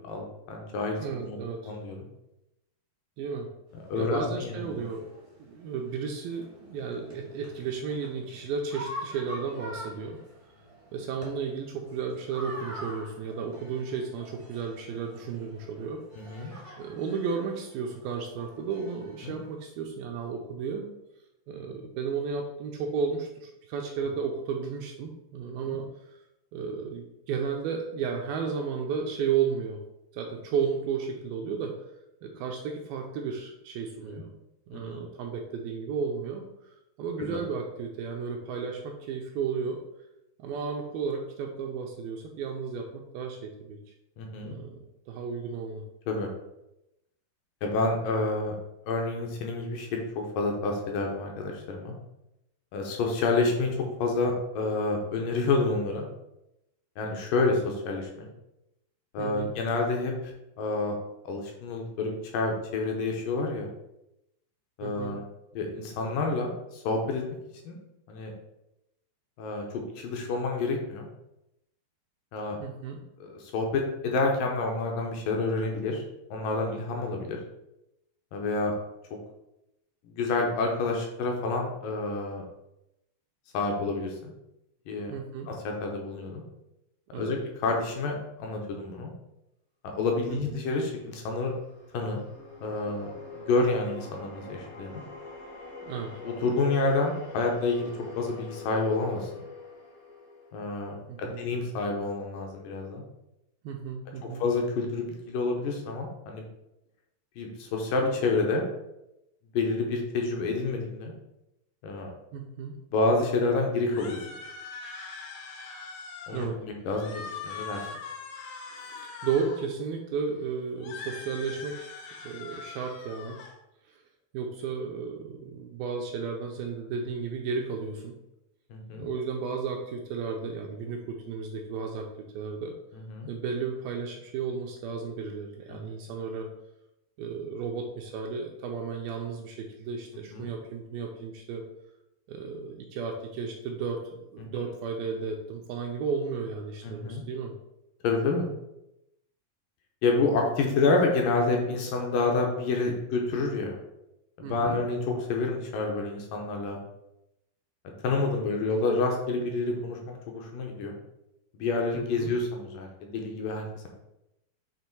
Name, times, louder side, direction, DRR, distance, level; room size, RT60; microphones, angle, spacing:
voice 1, 0.0-1.4 1.7-2.1 3.7-4.8 16.2-16.5 19.2-19.4 25.7-25.8 34.1-34.2 34.7-35.0 37.3-37.4 44.2-44.6 46.1-46.3 47.6-48.6 48.9-51.9 52.7-56.1 57.0-58.3 59.1-60.3 60.6-61.0 61.2-63.7 64.8-65.2 65.6-67.2 67.7-67.8 68.1-68.3 69.4-71.1 72.3-72.6 73.2-76.0 76.3-77.4 78.3-78.8 80.2-82.4 83.5-84.3 84.9-85.1 85.5-86.4 87.1-89.1 89.8-91.5 91.9-92.2 92.6-95.0 96.2-97.9 98.2-99.4 100.5-103.0 104.4-106.4 107.4-108.6 109.5-111.1 111.8-112.1 112.9-114.3 116.3-117.8 128.7-129.1 133.1-133.3 135.7-135.8 140.3-140.5 144.4-144.5 146.8-147.2 148.0-148.5 150.0-153.8 154.4-156.8 157.8-160.0 160.3-160.9 161.6-163.9, left 3 dB, 75° left, 1 dB, 2.1 m, -28 dB
voice 2, 1.0-1.8 3.2-3.5 3.9-5.0 5.4-10.2 10.9-16.5 16.8-20.9 21.5-26.2 26.5-29.8 30.1-31.7 32.2-34.3 34.7-39.8 40.4-43.8 44.4-45.8 59.2-59.5 64.8-65.2 72.6-73.0 85.1-85.5 87.1-87.3 90.3-90.6 95.9-96.2 101.1-101.4 103.6-104.4 112.3-112.8 116.3-116.6 118.8-121.9 122.2-123.4 123.9-124.0 124.3-128.1 129.0-132.7 133.3-136.5 137.2-141.6 142.3-147.5 154.4-154.8 161.9-162.3, right 6 dB, 80° right, 1 dB, 2.2 m, -33 dB
sound 1, 3.7-19.5, equal, 25° right, 0.7 m, -46 dB
sound 2, 90.8-101.1, left 3 dB, 50° left, 1.0 m, -45 dB
sound 3, 113.9-116.5 116.9-119.7 120.8-123.5, left 5 dB, 90° left, 1.7 m, -42 dB
7.9 x 3.1 x 4.5 m, 0.88 s
omnidirectional pair, 4.6 m